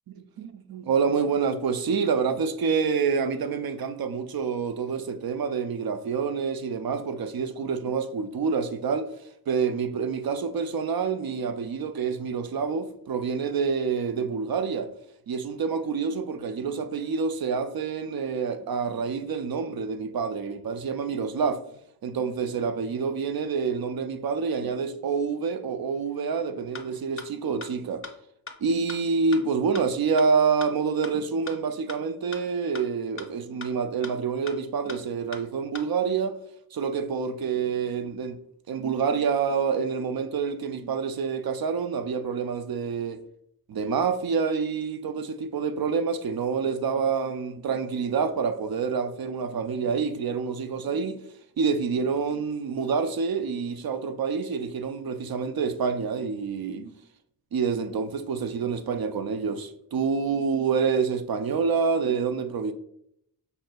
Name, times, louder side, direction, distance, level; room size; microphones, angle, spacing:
voice 1, 0.1-14.9 15.3-21.6 22.0-28.0 28.6-36.4 36.7-38.4 38.7-43.2 43.7-51.2 51.6-56.9 57.5-62.7, right 5 dB, 65° right, 0.5 m, -27 dB
sound 1, 26.7-26.8 27.2-27.3 27.6-27.7 28.0-28.1 28.5-28.6 28.9-29.0 29.3-29.4 29.7-29.8 30.2-30.3 30.6-30.7 31.0-31.1 31.5-31.6 31.9-32.0 32.3-32.4 32.7-32.8 33.2-33.3 33.6-33.7 34.0-34.1 34.5-34.6 34.9-35.0 35.3-35.4 35.7-35.8, left 3 dB, 35° left, 0.5 m, -38 dB
5.9 x 2.6 x 2.2 m
cardioid pair, 45°, 40 cm